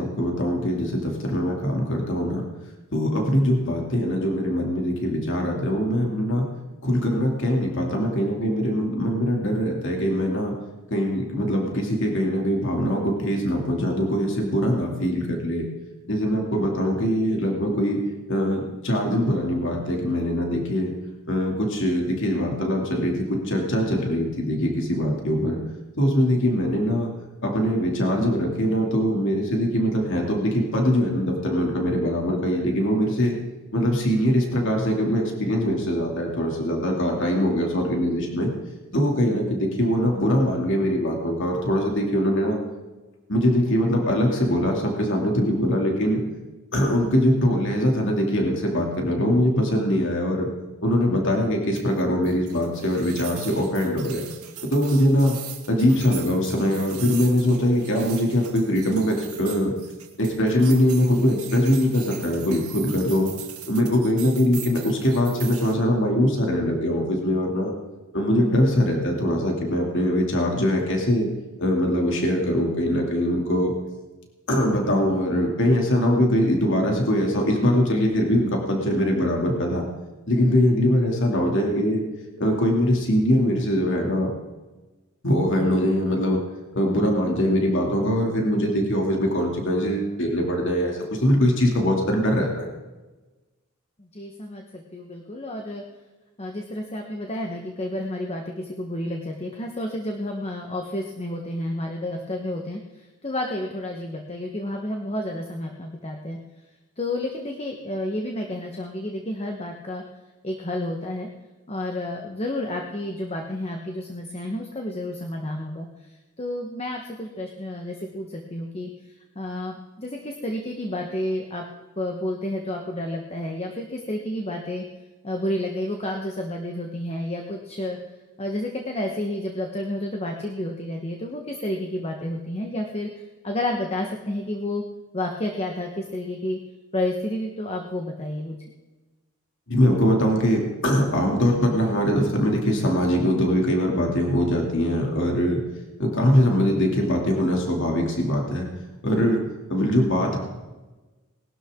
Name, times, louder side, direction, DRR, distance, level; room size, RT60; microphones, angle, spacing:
voice 1, 0.0-2.4 2.9-6.5 6.8-10.6 10.9-15.6 16.1-18.0 18.3-20.9 21.3-25.6 26.0-27.1 27.4-33.4 33.7-38.5 38.9-42.6 43.3-46.2 46.7-50.5 50.8-54.2 54.6-55.4 55.7-59.7 60.2-63.3 63.7-67.7 68.1-71.3 71.6-73.7 74.5-79.8 80.3-82.0 82.4-84.3 85.2-86.4 86.7-92.7 139.7-145.6 146.0-148.6 149.0-149.4 149.7-150.4, equal, 55° left, 1 dB, 2.6 m, -22 dB
sound 1, 51.7-65.8, right 10 dB, 80° right, 2.2 m, -40 dB
voice 2, 94.0-95.8 96.4-102.8 103.2-106.4 107.0-110.0 110.4-111.3 111.7-115.9 116.4-118.9 119.3-121.6 122.0-124.8 125.2-128.0 128.4-134.8 135.1-136.6 136.9-138.6 149.0-149.1, left 1 dB, 30° left, 2 dB, 1.1 m, -30 dB
20.5 x 12.0 x 3.7 m, 1.2 s
head